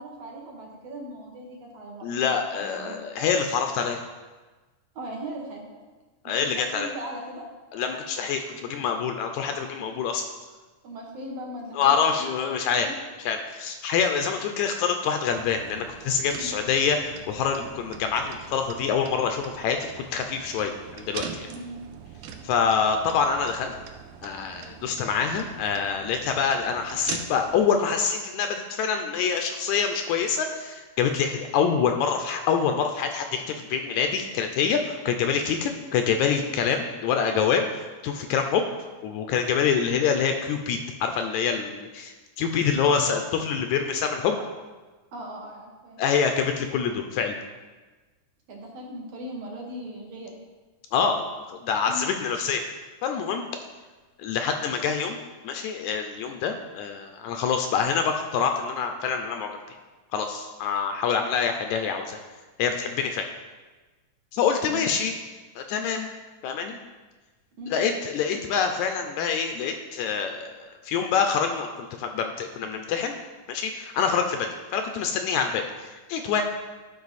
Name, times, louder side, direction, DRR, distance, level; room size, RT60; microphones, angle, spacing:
voice 1, 0.0-2.9 5.0-5.6 6.2-7.5 10.8-12.3 16.3-16.6 21.5-21.8 45.1-46.0 48.5-50.4 51.9-52.1 64.7-64.9 67.6-67.8, equal, 60° right, -1 dB, 2.0 m, -39 dB
voice 2, 2.0-4.0 6.3-6.9 7.7-10.3 11.8-12.9 13.3-21.5 22.4-23.7 24.2-37.7 38.0-38.6 39.0-44.4 46.0-47.4 50.9-51.2 51.5-52.6 53.0-53.5 54.2-55.2 55.4-59.5 60.1-62.2 62.6-63.3 64.3-65.1 65.6-66.1 66.4-66.8 67.7-73.1 73.5-76.4, left 6 dB, 80° left, 5 dB, 1.8 m, -26 dB
sound 1, 15.3-27.7, right 7 dB, 80° right, 2.0 m, -42 dB
10.5 x 5.3 x 4.1 m, 1.3 s
omnidirectional pair, 3.6 m